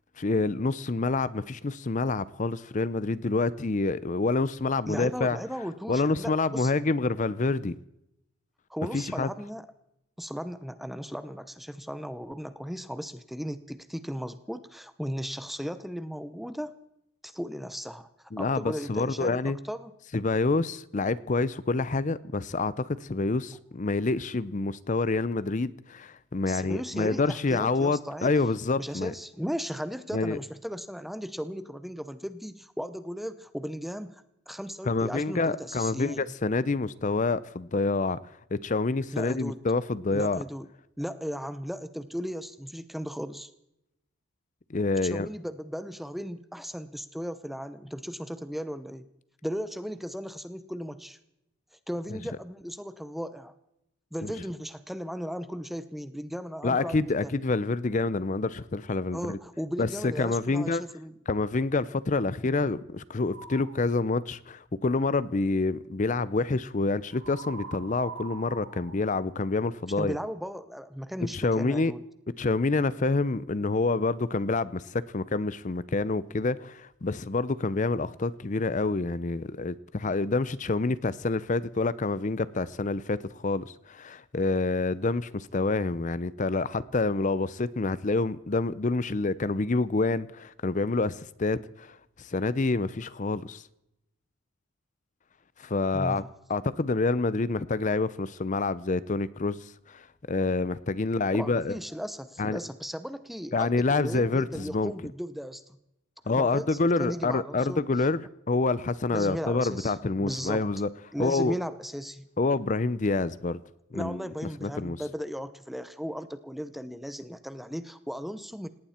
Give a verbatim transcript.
في نص الملعب مفيش نص ملعب خالص في ريال مدريد دلوقتي، ولا نص ملعب لعيبه مدافع لعيبه ولا وتوش. نص لا ملعب بص، مهاجم غير فالفيردي. هو نص مفيش حد. ملعبنا نص ملعبنا انا انا نص ملعبنا بالعكس، أنا شايف نص ملعبنا وهجومنا كويس، هو بس محتاجين التكتيك المظبوط، وان الشخصيات اللي موجوده تفوق لنفسها. لا اردا جولر بس يبدا برضه يشارك يعني اكتر. سيبايوس لعيب كويس وكل حاجة، بس أعتقد سيبايوس ما يليقش بمستوى ريال مدريد. ما يعني سيبايوس ما يا ريت يقدرش احتياطي يا اسطى، يعوض. أيوه عادي مش بالظبط. ما اساسي، ماشي خليه احتياطي، انا مش يعني محتاج السنه، انا عندي تشاوميني وكامافينجا وفالفيردي واردا جولير وبلينجهام، خمسه ويبقى عايز منهم كامافينجا ثلاثه كامافينجا اساسيين. السنة دي مستواه في الضياع. تشاوميني لا السنة يا دي دود، مستواه في لا يا الضياع. دود، لا يا عم، لا انت بتقول ايه يا اسطى؟ مفيش الكلام ده خالص. يا- تشاوميني يعني بقى له شهرين احسن دستوير في العالم، انت بتشوفش ماتشات الريال ولا ايه؟ ده لولا تشاوميني كان زمان خسرانين في كل ماتش. كامافينجا مش قبل الاصابه كان رائع. مش فالفيردي مش مش هتكلم عنه، العالم كله شايف مين بلينجهام، انا لا عنده اعلى اكيد من ده. اكيد فالفيردي جامد، انا ما اقدرش اختلف على فالفيردي. اه بس وبلينجهام الناس كلها كامافينجا شايفه. كامافينجا الفترة الأخيرة شفت له كذا ماتش، وكل مرة بي... بيلعب وحش، وانشيلوتي أصلا بيطلعه كل مرة كان بيلعب وكان بيعمل عشان فضايح. بيلعبوا بره مكان مش مكانه يا تشاوميني دود. تشاوميني أنا فاهم إن هو برضو كان بيلعب مساك في مكان مش في مكانه وكده، بس برضو كان بيعمل أخطاء كبيرة قوي يعني. ده مش تشاوميني بتاع السنة اللي فاتت ولا كامافينجا بتاع السنة اللي فاتت خالص. آه، ده مش مستواهم يعني. انت لا- حتى لو بصيت من هتلاقيهم ده دول مش اللي كانوا بيجيبوا جوان، كانوا بيعملوا اسيستات. السنة دي مفيش خالص. مم. فأعتقد ان ريال مدريد محتاج لعيبة في نص الملعب زي توني كروس. آه، محتاجين هو لعيبة مفيش للاسف، يعني. للاسف، بس بقول لك ايه، يعني اردا لاعب زي جولير يقدر فيرتز يقوم ممكن. بالدور ده يا اسطى. هو اه اردا فيرتس جولر محتاج يجي مع أر- اردا الونسو. جولر هو الحسنة لازم يلعب يعتبر بتاعة اساسي الموسم. ايوه بالظبط. بالظبط. لازم هو يلعب اساسي. هو ابراهيم دياز برضه لا والله من ابراهيم حسنات بيتهيألي الموسم. بدا يعك في الاخر، هو اردا جولير ده اللي لازم نعتمد عليه، والونسو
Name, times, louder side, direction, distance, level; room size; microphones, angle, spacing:
voice 1, 0.2-5.4 5.9-7.7 8.9-9.3 18.3-19.6 20.1-29.1 30.1-30.4 34.9-38.2 38.5-40.4 44.7-45.3 54.2-54.3 56.6-59.4 59.8-60.8 61.3-70.2 71.3-71.9 72.4-93.6 95.6-96.2 96.5-101.8 102.4-102.6 103.5-104.9 106.3-108.2 108.5-110.9 111.2-111.5 112.4-113.6 113.9-114.3 114.6-115.0, left 3 dB, 35° left, 0.5 m, -27 dB
voice 2, 4.9-6.7 8.7-9.7 10.2-16.7 17.2-19.9 26.5-28.3 28.8-36.3 39.1-39.6 40.1-40.7 41.0-43.5 45.0-49.1 49.4-51.2 51.9-53.5 54.1-57.3 59.1-61.1 70.0-72.0 95.9-96.3 101.3-105.6 106.4-107.8 109.1-110.6 111.1-112.3 113.9-118.7, equal, ahead, 0.8 m, -36 dB
sound 1, 63.2-63.8 67.1-69.9, right 4 dB, 75° right, 4.3 m, -44 dB
18.5 x 18.0 x 4.3 m
head